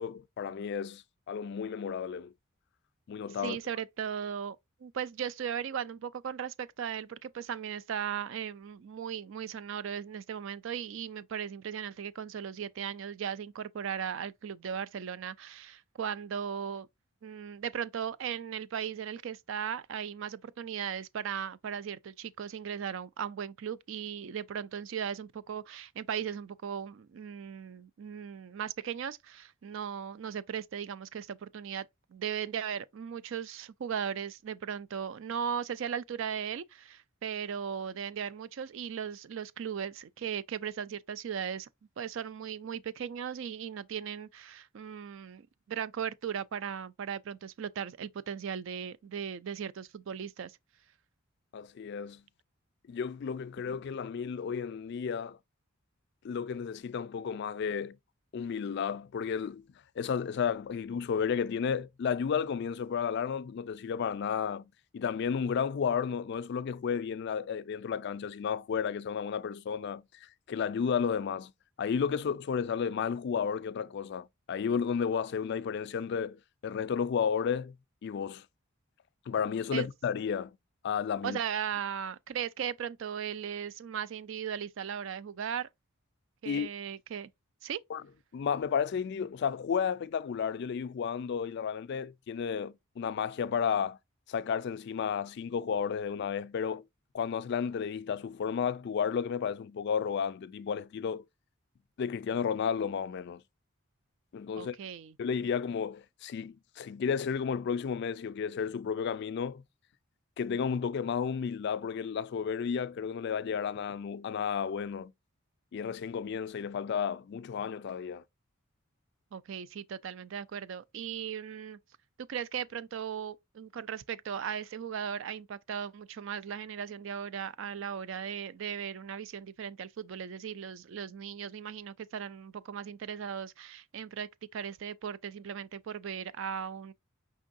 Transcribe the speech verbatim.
Pues, para mí es algo muy memorable, muy notable. Sí, sobre todo, pues yo estuve averiguando un poco con respecto a él porque pues también está eh, muy, muy sonoro en este momento y, y me parece impresionante que con solo siete años ya se incorporara al Club de Barcelona cuando mm, de pronto en el país en el que está hay más oportunidades para, para ciertos chicos ingresar a un, a un buen club y de pronto en ciudades un poco, en países un poco mm, mm, más pequeños, no, no se preste, digamos que esta oportunidad. Deben de haber muchos jugadores de pronto, no sé si a la altura de él, pero deben de haber muchos y los, los clubes que, que prestan ciertas ciudades pues son muy, muy pequeños y, y no tienen mm, gran cobertura para, para de pronto explotar el potencial de, de, de ciertos futbolistas. Así es. Yo lo que creo que la Mil hoy en día lo que necesita un poco más de humildad, porque el- esa, esa actitud soberbia que tiene la ayuda al comienzo, pero al ganar no, no te sirve para nada. Y también un gran jugador no, no es solo que juegue bien en la- eh, dentro de la cancha, sino afuera, que sea una buena persona, que le ayuda a los demás. Ahí lo que so- sobresale más el jugador que otra cosa. Ahí es donde voy a hacer una diferencia entre el resto de los jugadores y vos. Para mí eso le Es, faltaría a la o sea, ¿crees que de pronto él es más individualista a la hora de jugar? Y Que, que, ¿sí? ma- me parece, indi- o sea, juega espectacular. Yo le vi jugando y realmente tiene una magia para sacarse encima a cinco jugadores de una vez, pero cuando hace la entrevista, su forma de actuar, lo que me parece un poco arrogante, tipo al estilo de Cristiano Ronaldo, más o menos. Entonces, Ok. yo le diría como, si, si quiere ser como el próximo Messi o quiere ser su propio camino, que tenga un toque más de humildad, porque la soberbia creo que no le va a llegar a nada, nu- a nada bueno. Y recién comienza y le falta muchos años todavía. Ok, sí, totalmente de acuerdo. ¿Y mm, tú crees que de pronto mm, con respecto a este jugador ha impactado mucho más la generación de ahora a la hora de, de ver una visión diferente al fútbol? Es decir, los, los niños me imagino que estarán un poco más interesados en practicar este deporte simplemente por ver a un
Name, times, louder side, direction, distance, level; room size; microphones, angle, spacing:
voice 1, 0.0-2.3 3.1-3.6 51.5-52.2 52.9-55.4 56.2-58.0 58.3-59.6 60.0-71.5 71.8-77.7 78.0-78.4 79.3-80.6 80.8-81.4 86.5-86.7 87.9-88.0 88.3-94.0 94.3-96.8 97.1-101.2 102.0-103.4 104.3-104.8 105.2-109.6 110.4-115.1 115.7-118.2, left 7 dB, 55° left, 0.3 m, -32 dB
voice 2, 3.4-4.6 4.8-16.9 17.2-31.9 32.1-41.7 42.0-50.6 79.7-79.9 81.2-85.7 86.4-87.3 87.6-87.8 104.6-105.1 119.3-121.8 122.2-136.9, right 8 dB, 60° right, 0.3 m, -37 dB
5.2 x 3.6 x 2.5 m
head